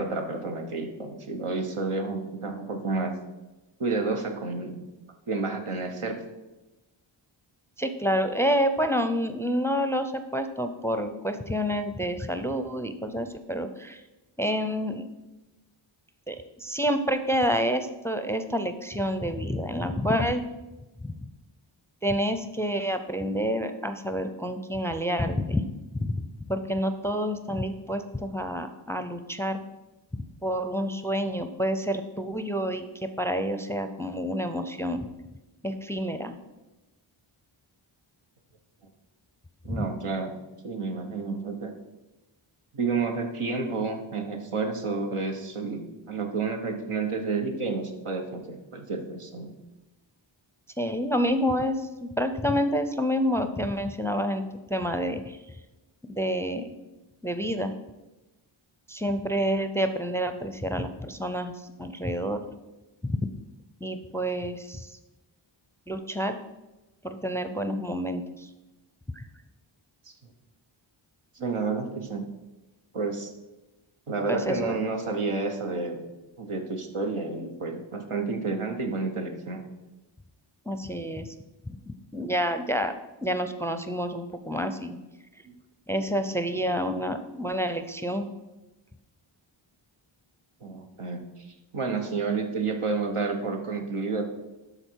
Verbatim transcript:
otra persona que yo. Si hoy solemos estar un poco más cuidadosa con quién vas a tener cerca. Sí, claro. Eh, bueno, n- no los he puesto por cuestiones de salud y cosas así, pero em, eh, siempre queda esto, esta lección de vida en la cual tenés que aprender a saber con quién aliarte, porque no todos están dispuestos a, a luchar por un sueño. Puede ser tuyo y que para ellos sea como una emoción efímera. No, claro, sí, me imagino. Porque, digamos, el tiempo, el esfuerzo, es um, a lo que uno prácticamente se dedica y no se puede confiar en cualquier persona. Sí, lo mismo es, prácticamente es lo mismo que mencionabas en tu tema de, de, de vida. Siempre es de aprender a apreciar a las personas alrededor y pues luchar por tener buenos momentos. Sí, sí, la verdad es que sí. Pues la verdad Pues es que eso, no, no sabía eso de, de tu historia y fue bastante interesante y bonita lección. así es. Ya, ya, ya nos conocimos un poco más y esa sería una buena elección. Ok. Bueno, señorita, ya podemos dar por concluido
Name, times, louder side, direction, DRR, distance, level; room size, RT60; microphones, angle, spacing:
voice 1, 0.0-3.1 3.8-4.7 5.3-6.2 27.1-27.2 39.6-40.3 40.6-41.7 42.7-45.8 46.1-49.5 70.0-70.1 71.3-72.2 72.9-73.3 74.1-76.0 76.4-79.6 85.5-85.6 86.5-86.9 90.6-91.2 91.7-94.2, right 4 dB, 80° right, 3 dB, 1.3 m, -30 dB
voice 2, 7.8-14.0 14.4-15.0 16.3-20.4 21.0-21.1 22.0-25.6 25.9-29.6 30.4-35.0 35.6-36.4 39.7-39.9 50.8-54.4 54.7-55.4 56.1-56.7 57.2-57.7 58.9-62.4 63.1-63.2 63.8-65.0 65.9-66.4 67.0-68.5 69.1-69.2 74.3-74.8 80.7-81.3 81.7-82.9 83.2-85.0 85.9-88.3, equal, 5° left, 8 dB, 0.5 m, -28 dB
12.0 x 4.1 x 4.6 m, 1.0 s
wide cardioid pair, 60°, 50 cm